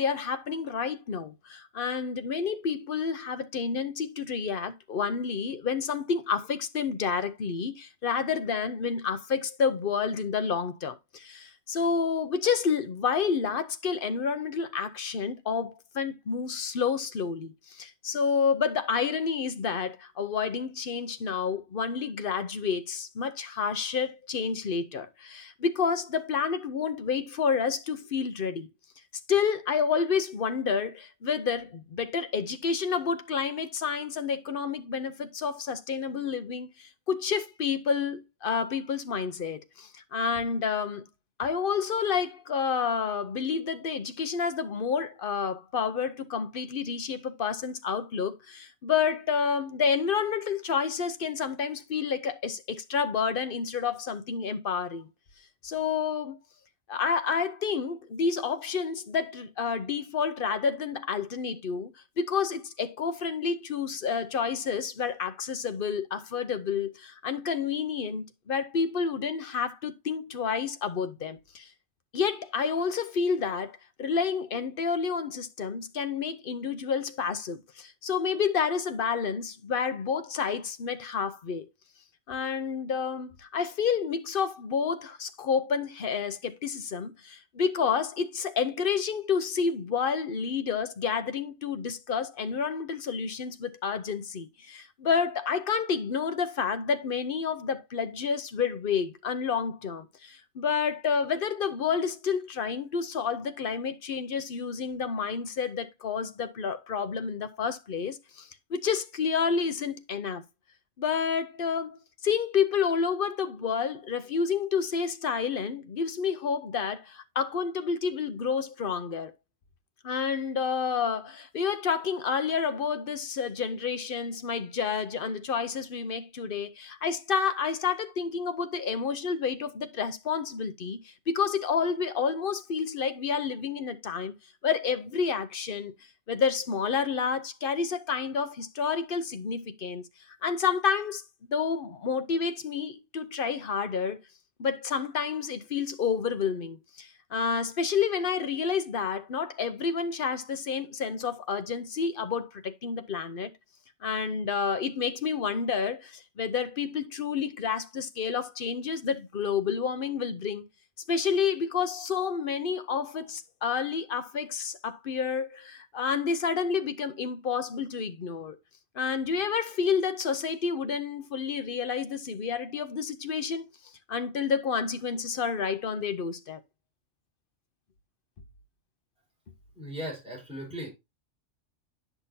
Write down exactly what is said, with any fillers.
they are happening right now. And many people have a tendency to react only when something affects them directly rather than when affects the world in the long term. So, which is l- why large scale environmental action often moves slow, slowly. So, but the irony is that avoiding change now only graduates much harsher change later because the planet won't wait for us to feel ready. Still, I always wonder whether better education about climate science and the economic benefits of sustainable living could shift people uh, people's mindset. And um, I also like uh, believe that the education has the more uh, power to completely reshape a person's outlook, but um, the environmental choices can sometimes feel like a s- extra burden instead of something empowering. So I, I think these options that uh, default rather than the alternative because it's eco-friendly choose uh, choices were accessible, affordable, and convenient, where people wouldn't have to think twice about them. Yet, I also feel that relying entirely on systems can make individuals passive. So maybe there is a balance where both sides met halfway. And um, I feel mix of both scope and uh, skepticism because it's encouraging to see world leaders gathering to discuss environmental solutions with urgency, but I can't ignore the fact that many of the pledges were vague and long term. But uh, whether the world is still trying to solve the climate changes using the mindset that caused the pl- problem in the first place, which is clearly isn't enough. But uh, seeing people all over the world refusing to stay silent gives me hope that accountability will grow stronger. And uh, we were talking earlier about this uh, generations might judge on the choices we make today. I start i started thinking about the emotional weight of that responsibility because it all almost feels like we are living in a time where every action, whether small or large, carries a kind of historical significance, and sometimes though motivates me to try harder, but sometimes it feels overwhelming, uh, especially when I realize that not everyone shares the same sense of urgency about protecting the planet. And uh, it makes me wonder whether people truly grasp the scale of changes that global warming will bring, especially because so many of its early effects appear and they suddenly become impossible to ignore. And do you ever feel that society wouldn't fully realize the severity of the situation until the consequences are right on their doorstep? Yes, absolutely.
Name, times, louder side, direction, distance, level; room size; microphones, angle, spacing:
voice 1, 0.0-28.7 29.3-41.1 41.4-55.1 55.6-56.4 56.9-61.9 62.2-71.7 72.1-81.7 82.3-110.4 111.0-119.3 120.0-134.3 134.6-135.9 136.3-140.0 140.4-141.2 141.5-144.2 144.6-153.5 154.0-160.7 161.1-168.6 168.9-173.7 174.1-176.6, left 6 dB, 55° left, 0.9 m, -29 dB
voice 2, 179.7-180.9, equal, 5° right, 5.6 m, -37 dB
10.0 x 6.0 x 2.7 m
omnidirectional pair, 1.2 m